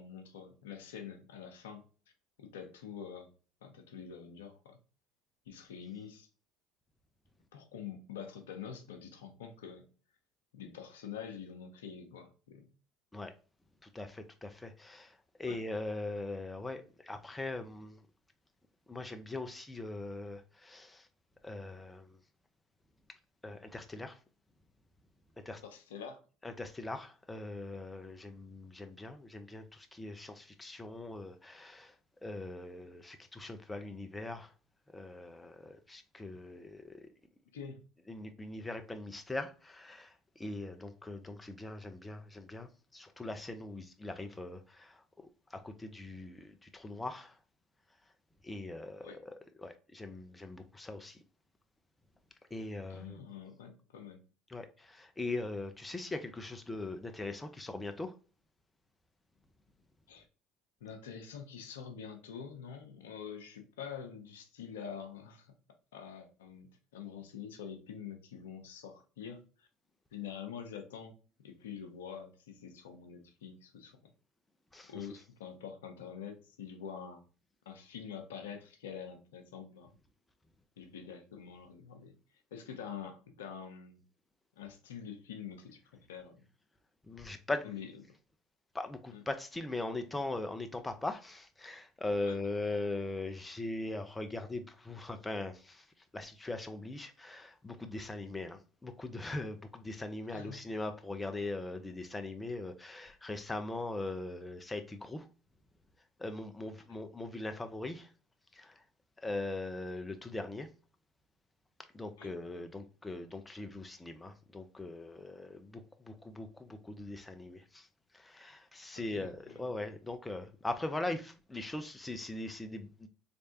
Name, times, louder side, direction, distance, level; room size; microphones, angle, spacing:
voice 1, 0.0-1.8 2.4-3.3 3.6-4.8 5.5-6.3 7.5-9.8 10.5-12.7 15.5-15.6 25.6-26.2 37.5-37.8 49.0-49.2 52.9-54.2 60.1-60.2 60.8-65.5 65.9-69.7 70.1-71.1 71.4-74.0 74.9-77.2 77.7-80.0 80.8-82.1 82.5-84.0 84.6-86.4 87.6-87.9 89.1-89.2 92.2-92.4 100.3-100.6 106.9-107.0 112.2-112.3 118.9-119.7, left 7 dB, 85° left, 0.7 m, -46 dB
voice 2, 13.9-18.0 18.9-21.1 21.4-22.2 23.4-24.2 25.5-25.6 26.4-31.9 32.2-34.5 34.9-37.1 38.1-45.0 45.5-47.4 48.4-51.2 52.5-53.2 54.5-58.1 74.7-74.9 87.1-87.7 88.7-95.9 96.1-105.3 106.2-108.1 108.5-108.8 109.2-110.7 111.9-117.9 118.1-123.1, left 2 dB, 15° left, 0.6 m, -41 dB
3.4 x 3.2 x 2.8 m
hypercardioid pair, 70°, 0 cm